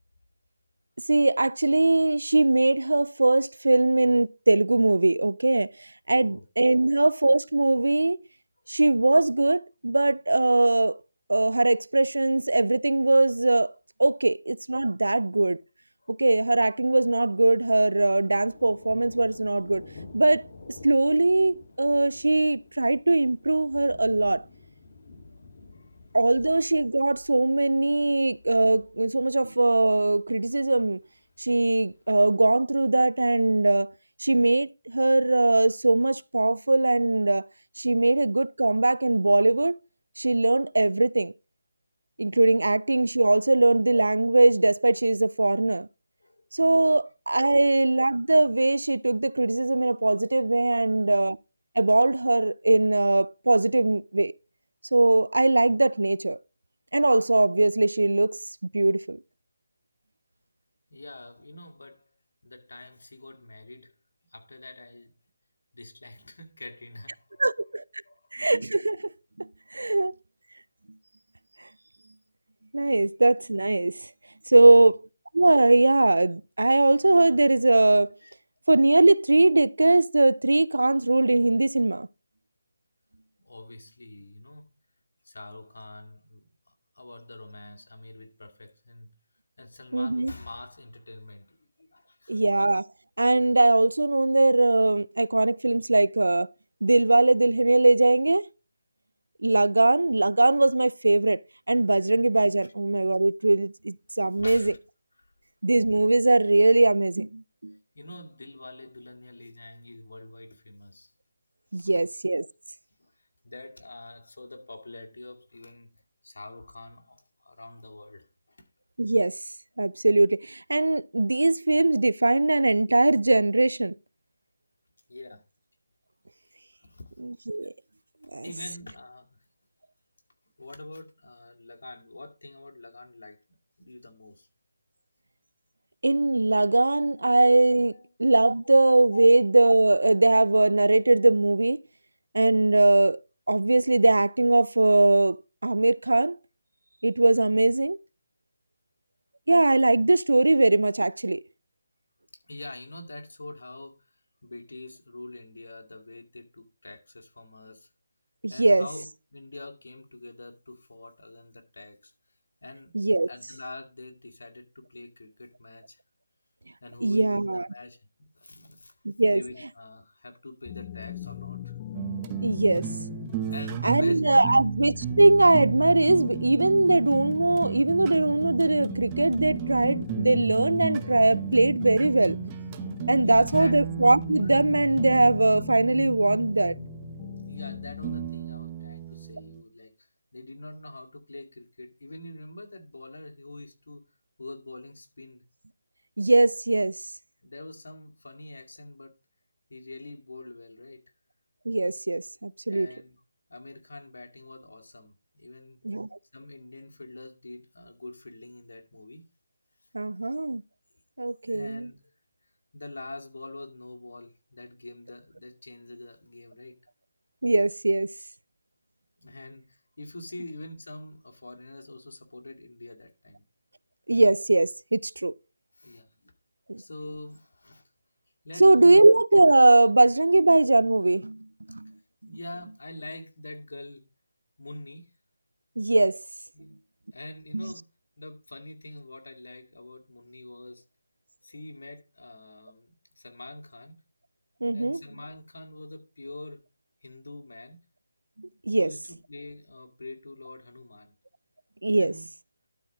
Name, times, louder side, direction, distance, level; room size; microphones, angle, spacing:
voice 1, 1.1-5.7 6.1-8.2 8.7-11.0 11.3-13.7 14.0-15.6 16.1-19.8 20.1-20.4 20.8-24.4 26.1-31.0 31.4-33.9 34.2-37.4 37.8-39.8 40.2-41.3 42.2-45.9 46.5-51.4 51.8-54.3 54.9-56.4 56.9-58.4 58.7-59.2 67.4-67.8 68.3-69.1 69.4-70.1 72.7-73.9 74.5-75.0 75.3-78.1 78.7-82.1 89.9-90.3 92.3-92.9 93.2-96.5 96.8-98.4 99.4-101.4 101.7-104.7 105.6-107.7 111.7-112.4 119.0-119.4 119.8-123.9 127.2-127.7 128.3-128.5 136.0-137.9 138.2-141.8 142.3-143.2 143.5-145.4 145.6-146.4 147.0-148.0 149.5-151.4 158.4-158.9 162.9-163.3 167.0-167.7 169.0-169.4 172.4-172.9 173.8-182.4 183.1-186.7 196.2-197.0 201.7-202.9 205.8-206.1 209.9-210.6 211.2-211.9 217.4-218.1 224.1-225.3 226.7-226.8 228.6-231.9 235.8-236.2 237.5-237.7 244.6-245.0 248.4-248.9 251.8-252.1, right 2 dB, 90° right, 0.4 m, -21 dB
voice 2, 6.1-6.4 6.7-6.8 16.0-16.1 25.3-25.4 25.7-25.9 46.2-46.4 46.9-47.0 47.5-47.6 50.8-51.1 60.9-62.1 62.4-63.9 64.3-65.2 65.7-67.5 68.1-68.2 72.9-73.1 74.6-74.8 78.2-78.3 83.4-84.7 85.2-86.5 87.0-89.2 89.6-91.6 91.9-92.4 104.4-104.8 107.9-111.1 111.8-112.0 113.0-113.1 113.4-115.9 116.2-118.6 125.1-125.4 126.8-127.1 128.4-129.4 130.6-133.4 133.8-134.5 137.9-138.1 139.1-139.3 152.4-154.0 154.4-157.9 158.5-162.1 162.6-163.0 163.3-166.0 166.8-168.9 169.3-171.7 173.5-174.5 183.1-183.7 187.4-190.1 190.3-194.0 194.4-195.4 197.4-199.2 199.7-201.0 202.7-203.2 203.5-205.8 206.3-209.3 211.5-212.0 212.7-216.8 219.2-223.4 225.8-226.3 226.8-227.8 228.4-229.0 232.3-234.1 234.6-235.1 236.5-236.8 237.1-237.8 238.2-240.8 241.4-244.0 244.7-246.6 247.0-247.8 248.8-249.0 249.3-251.1 252.0-252.3, left 2 dB, 70° left, 2.1 m, -44 dB
Thunder, 16.9-32.5, left 3 dB, 55° left, 1.9 m, -50 dB
sound 1, 170.7-188.3, left 11 dB, 30° left, 0.4 m, -39 dB
sound 2, 171.9-189.6, right 11 dB, 20° right, 0.8 m, -35 dB
12.0 x 4.2 x 4.8 m
figure-of-eight pair, 160°, 0 cm